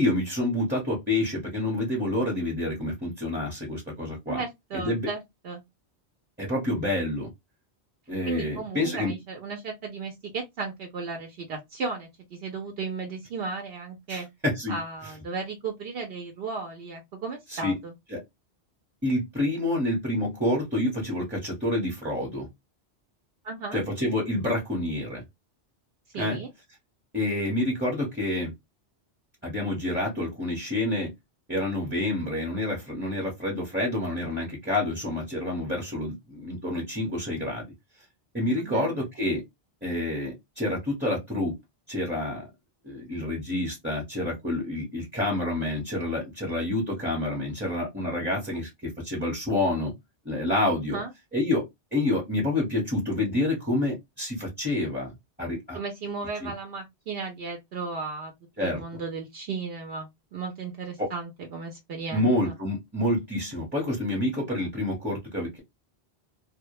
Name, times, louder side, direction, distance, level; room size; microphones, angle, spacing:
voice 1, 0.0-4.4 4.7-5.1 6.4-7.3 8.1-9.1 14.1-14.8 17.5-17.8 18.1-18.2 19.0-22.5 23.7-25.2 26.1-26.4 27.1-28.5 29.4-31.1 31.5-37.6 38.3-39.4 39.8-41.5 41.9-42.4 42.8-49.9 50.2-51.0 51.3-55.1 55.4-55.8 56.4-56.5 58.6-58.8 61.0-61.1 62.1-65.6, left 1 dB, 10° right, 0.7 m, -28 dB
voice 2, 4.3-5.6 8.2-14.3 14.7-17.9 23.4-23.8 26.1-26.5 38.6-38.9 50.9-51.1 55.7-58.3 58.6-62.5, right 4 dB, 70° right, 0.8 m, -35 dB
2.1 x 2.1 x 2.9 m
omnidirectional pair, 1.1 m